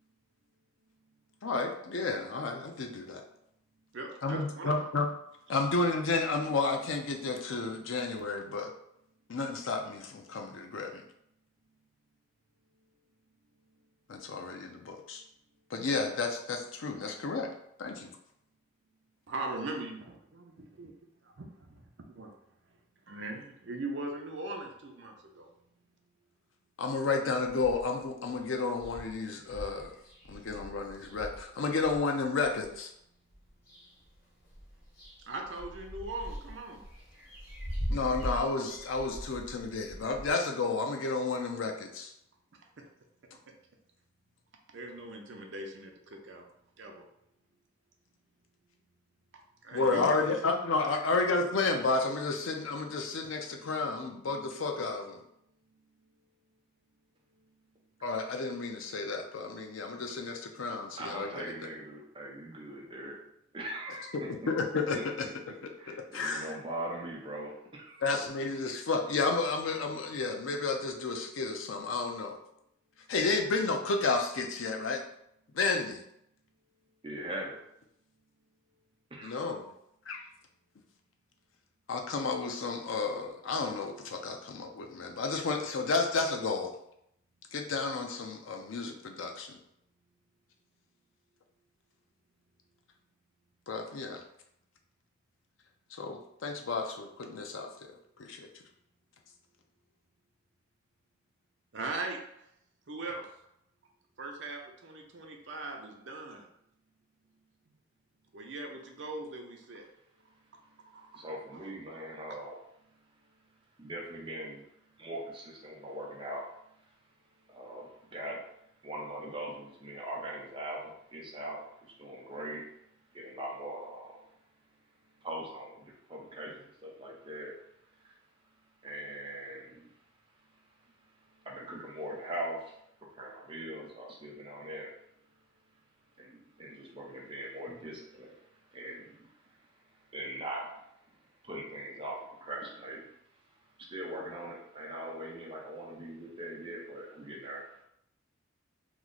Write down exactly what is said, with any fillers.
All right, yeah, all right, I did do that. Yeah. I'm, no, no, I'm doing it in January. I'm, well, I can't get there to January, but nothing stopped me from coming to the grad meeting. That's already in the books. But yeah, that's that's true. That's correct. Thank you. I remember you. Man, you was in New Orleans two months ago. I'm gonna write down a goal. I'm I'm gonna get on one of these. Uh, I'm gonna get on one of these records. I'm gonna get on one of them records. I told you in New Orleans. Come on. No, no, I was I was too intimidated. That's a goal. I'm gonna get on one of them records. There's no intimidation at the cookout. Ever. Word, I already, I, no, I already got a plan, boss. I'm gonna just sit. I'm gonna just sit next to Crown. I'm gonna bug the fuck out of him. All right, I didn't mean to say that, but I mean, yeah, I'm gonna just sit next to Crown and see how I can do it. How you do it, Derek? Don't bother me, bro. Fascinated as fuck. Yeah, I'm. I'm, I'm, I'm. Yeah, maybe I'll just do a skit or something. I don't know. Hey, they ain't bring no cookout skits yet, right? Vanity. Yeah. No. I'll come up with some, uh, I don't know what the fuck I'll come up with, man. But I just want, so that's that's a goal. Get down on some uh, music production. But yeah. So thanks, Boss, for putting this out there. Appreciate you. All right. Who else? First half of twenty twenty-five is done. Where you at with your goals that we set? So for me, man, uh, definitely been more consistent with my working out. Uh, got one of my other goals was me and Organic's album. It's out. It's doing great. Getting a lot more uh, posts on different publications and stuff like that. And I've been cooking more at the house, preparing my meals, so I've still been on that. And, and just working and being more disciplined and, and not putting things off, procrastinating. Still working on it. Ain't all the way in like I want to be with that yet, but I'm getting there.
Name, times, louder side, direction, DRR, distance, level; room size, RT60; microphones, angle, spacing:
voice 1, 1.4-3.2 4.2-5.1 5.5-8.7 9.3-11.0 14.1-15.2 15.7-17.5 17.8-18.1 26.8-29.9 30.3-32.9 37.9-42.1 49.7-55.2 58.0-61.5 64.1-65.3 65.6-66.6 68.0-72.4 73.1-75.0 75.5-76.0 79.2-79.7 80.1-80.2 81.9-86.7 87.5-89.6 93.7-94.2 95.9-97.9 98.2-98.5, left 3 dB, 75° left, 3 dB, 0.5 m, -32 dB
voice 2, 3.9-4.8 19.3-20.9 21.2-22.3 23.1-25.5 35.2-36.8 42.8-42.9 44.7-46.5 46.8-47.1 49.7-50.1 101.7-102.3 102.9-103.3 104.2-106.5 107.7-107.8 108.3-109.8 110.9-111.1, right 2 dB, 60° right, 2 dB, 0.5 m, -40 dB
sound 1, 27.5-28.1 28.4-28.5 28.7-32.8 33.3-34.2 34.4-40.3, equal, 45° left, 1.1 m, -41 dB
voice 3, 61.0-63.3 63.5-64.3 64.9-65.0 65.8-68.2 77.0-77.6 79.1-79.4 111.1-112.6 113.8-114.6 115.0-116.5 117.5-118.4 118.8-122.7 123.1-124.1 125.2-127.5 128.0-128.1 128.8-129.9 131.4-132.7 133.0-134.9 136.2-139.3 140.1-140.7 141.4-143.1 143.9-147.8, right 1 dB, 25° right, -3 dB, 0.6 m, -41 dB
3.0 x 2.1 x 3.8 m, 0.75 s
head